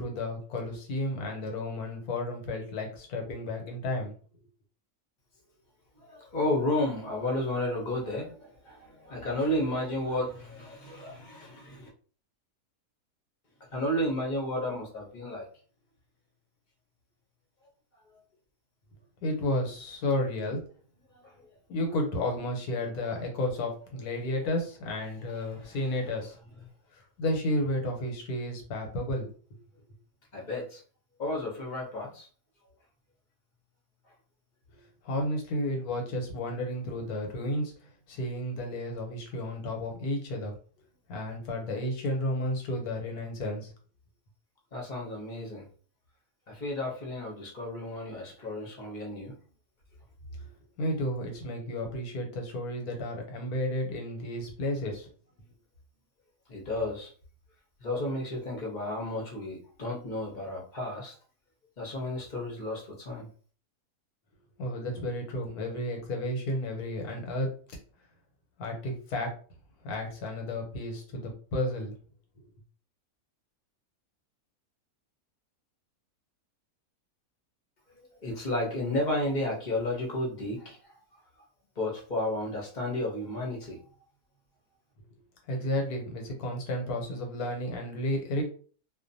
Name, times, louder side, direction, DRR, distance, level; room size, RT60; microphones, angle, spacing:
voice 1, 0.0-4.1 19.2-20.6 21.7-26.3 26.9-29.3 34.7-34.8 35.0-37.7 38.1-40.5 41.1-43.7 50.8-55.1 64.6-67.5 68.6-69.3 69.8-71.9 85.5-88.4, left 1 dB, 90° left, 2 dB, 1.2 m, -32 dB
voice 2, 6.0-11.9 13.7-15.5 21.2-21.5 25.6-25.7 30.3-30.8 31.2-32.3 44.7-45.7 46.5-49.3 56.5-57.1 57.8-61.1 61.8-63.3 78.2-80.9 81.8-83.8, left 1 dB, 45° left, -2 dB, 0.6 m, -32 dB
2.5 x 2.1 x 2.6 m, 0.42 s
omnidirectional pair, 1.6 m